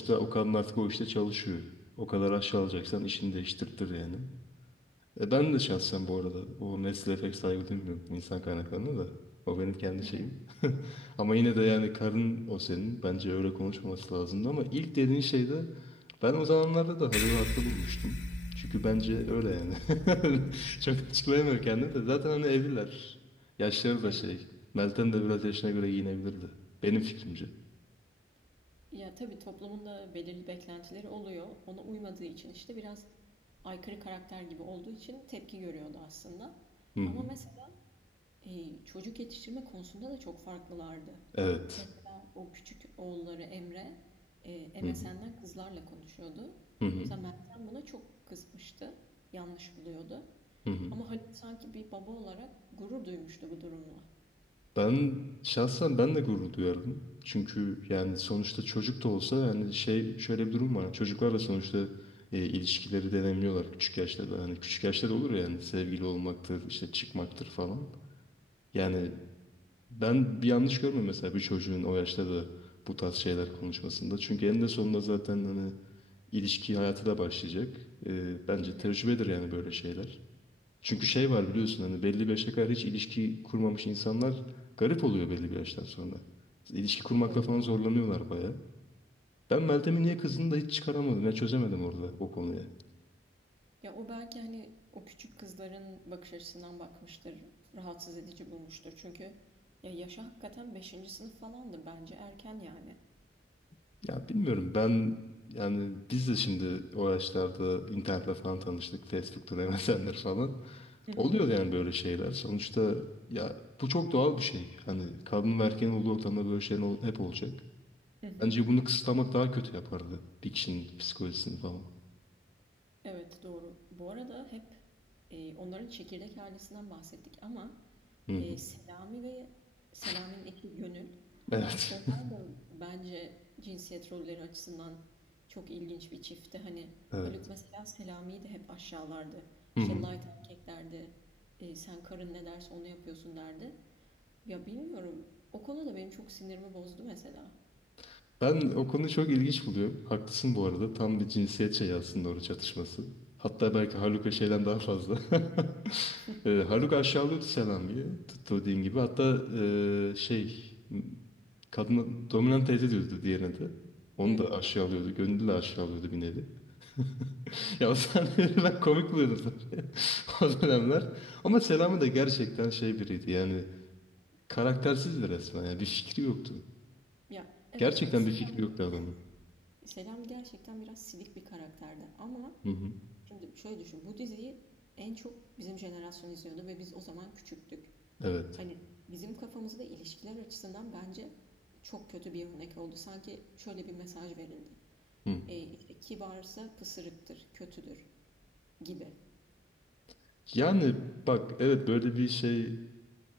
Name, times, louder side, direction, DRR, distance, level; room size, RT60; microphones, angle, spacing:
voice 1, 0.0-1.6 2.0-4.3 5.2-9.1 9.5-10.3 10.6-15.9 16.2-18.2 18.6-23.2 23.6-24.4 24.7-26.5 26.8-27.5 37.0-37.3 41.4-41.8 44.8-45.1 46.8-47.1 50.7-51.0 54.8-61.9 62.3-67.9 68.7-69.1 69.9-72.5 72.9-75.7 76.3-80.2 80.8-84.4 84.8-86.2 86.7-88.6 89.5-92.7 104.0-105.2 105.5-110.9 111.2-117.6 118.4-121.8 128.3-128.6 130.0-130.2 131.5-132.2 137.1-137.3 139.8-140.1 148.0-153.1 153.4-161.2 161.7-163.7 164.2-166.5 166.8-173.6 174.5-176.6 177.8-179.1 182.6-182.9 188.2-188.4 195.3-195.4 200.5-202.7, left 2 dB, 35° left, 8 dB, 1.0 m, -31 dB
voice 2, 10.0-10.3 19.1-19.4 24.0-24.3 28.9-33.1 33.6-36.6 37.0-37.7 38.4-41.2 41.8-44.0 44.4-46.6 47.0-49.0 49.3-50.3 50.9-54.1 78.6-78.9 87.1-87.6 93.8-99.4 99.8-103.0 111.1-111.4 118.2-118.5 123.0-124.8 125.3-127.8 128.4-129.5 129.9-131.5 131.9-135.0 135.5-139.5 139.8-141.2 141.6-143.8 144.4-145.3 145.5-147.6 156.2-156.8 164.2-164.9 177.3-179.1 179.8-182.6 183.3-184.6 185.0-187.9 188.6-188.8 189.1-191.4 191.8-194.8 195.5-198.0 198.8-199.2, right 1 dB, 30° right, 6 dB, 1.4 m, -46 dB
sound 1, 17.1-22.0, left 2 dB, 85° left, 2.0 m, -37 dB
18.5 x 18.0 x 8.6 m, 1.2 s
head